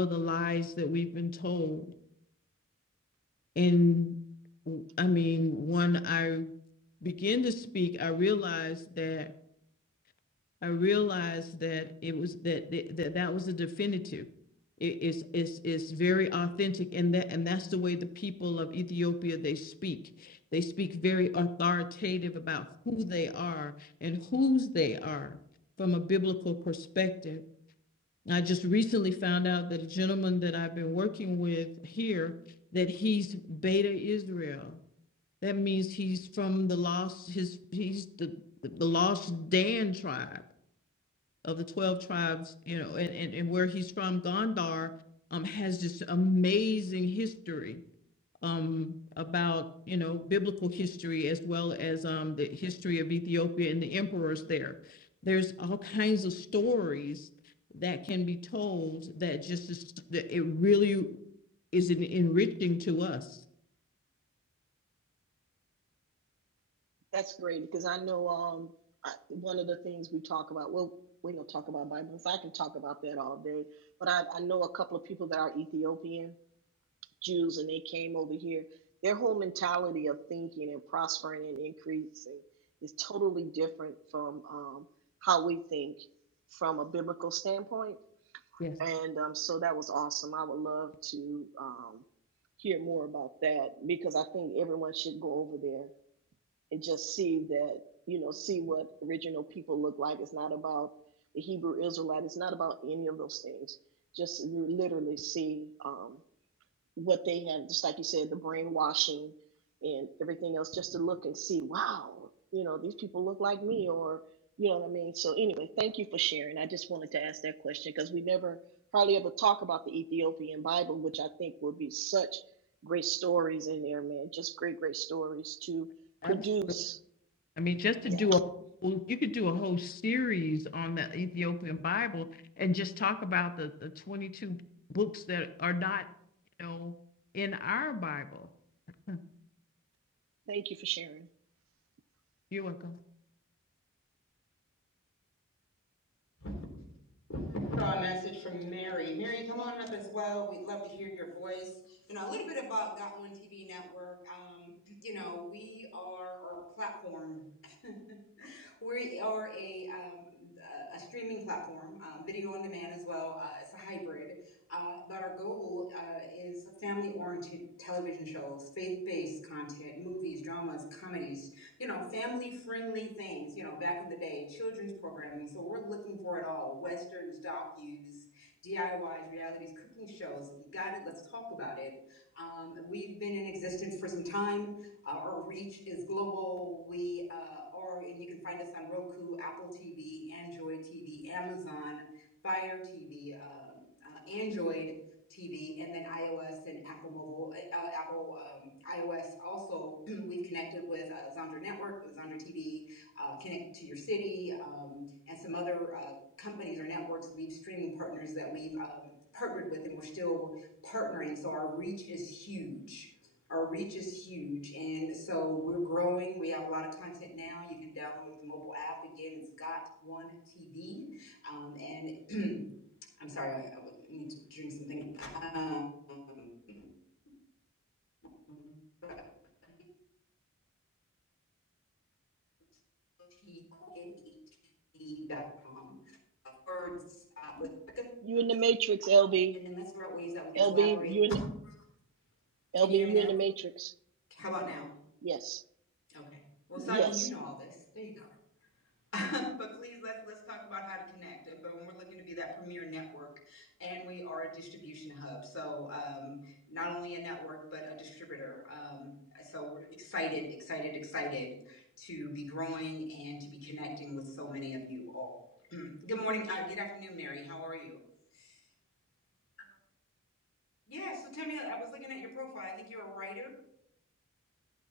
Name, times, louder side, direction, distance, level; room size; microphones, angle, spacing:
voice 1, 0.0-1.9 3.6-4.1 4.7-6.5 7.0-9.3 10.6-14.3 14.8-25.4 25.8-27.4 28.3-32.3 32.7-34.8 35.4-38.3 38.7-40.4 41.4-44.9 45.3-47.8 48.4-57.3 57.7-59.8 60.1-61.1 61.7-63.4 88.6-88.8 126.2-126.4 127.6-128.4 128.8-132.3 132.6-134.6 134.9-136.0 136.6-136.9 137.3-138.5 139.1-139.2 142.5-143.0, left 3 dB, 40° left, 0.6 m, -31 dB
voice 2, 67.1-68.7 69.0-70.9 71.2-73.7 74.0-76.3 77.2-78.6 79.0-82.4 82.8-84.8 85.2-85.9 86.6-88.0 88.8-92.0 92.6-95.9 96.7-97.8 98.1-100.9 101.3-103.8 104.1-106.2 107.0-109.3 109.8-114.2 114.6-118.6 118.9-122.4 122.8-125.9 126.2-127.0 128.1-128.2 140.5-141.3 238.2-239.6 240.6-241.4 242.7-243.9 245.2-245.6 246.8-247.3, right 6 dB, 65° right, 0.4 m, -32 dB
voice 3, 146.4-146.8 147.3-194.9 195.3-213.1 213.5-222.6 223.2-226.9 228.5-228.8 229.0-229.2 229.7-229.8 233.2-234.4 234.9-235.9 236.4-237.0 237.4-237.7 238.0-238.1 239.5-241.1 242.8-243.4 244.3-244.9 246.1-248.3 249.1-265.4 265.7-268.0 268.3-268.6 270.9-273.5, left 1 dB, 75° left, 3.7 m, -39 dB
14.0 x 8.7 x 4.2 m
head